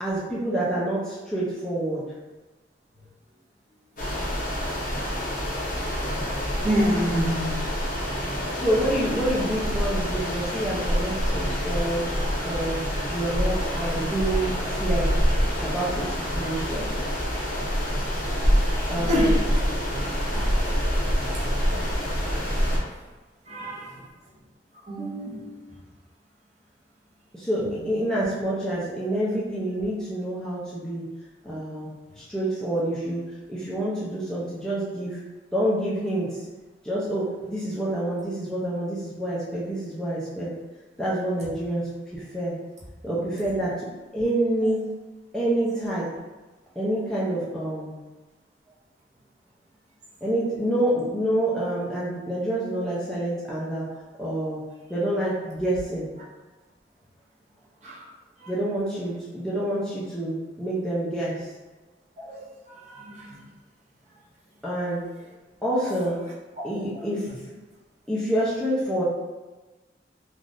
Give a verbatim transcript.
as people that are not straightforward. Mm. So when you when you do one thing, you see I'm not straightforward, or you're not um, really clear about the situation. Um, So, in as much as in everything, you need to know how to be uh, straightforward. If you if you want to do something, just give. Don't give hints. Just, oh, this is what I want. This is what I want. This is what I expect. This is what I expect. That's what Nigerians prefer. They'll prefer that to any any type, any kind of um any no no um and Nigerians don't like silent anger, or they don't like guessing. They don't want you to, they don't want you to make them guess. And also, i- if if you are straightforward,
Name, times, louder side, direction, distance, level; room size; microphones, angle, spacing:
voice 1, 0.0-2.0 8.5-12.0 12.4-12.8 13.1-15.1 15.6-16.9 18.5-19.4 27.3-31.0 31.4-31.9 32.2-33.2 33.5-35.2 35.5-36.4 36.8-40.5 41.0-42.6 43.0-43.7 44.1-44.8 45.3-46.0 46.8-47.9 50.2-53.8 54.2-54.6 54.9-56.1 58.5-61.5 64.6-65.0 65.6-66.2 66.6-67.4 68.1-69.0, right 1 dB, 5° left, 0.5 m, -27 dB
sound 1, 4.0-22.8, equal, 50° left, 0.7 m, -26 dB
voice 2, 6.6-7.6 19.0-19.5 20.3-20.5 21.7-21.8 23.5-24.0 24.9-25.6 57.8-58.0 62.2-63.3, equal, 40° right, 0.8 m, -28 dB
3.3 x 2.4 x 2.5 m
head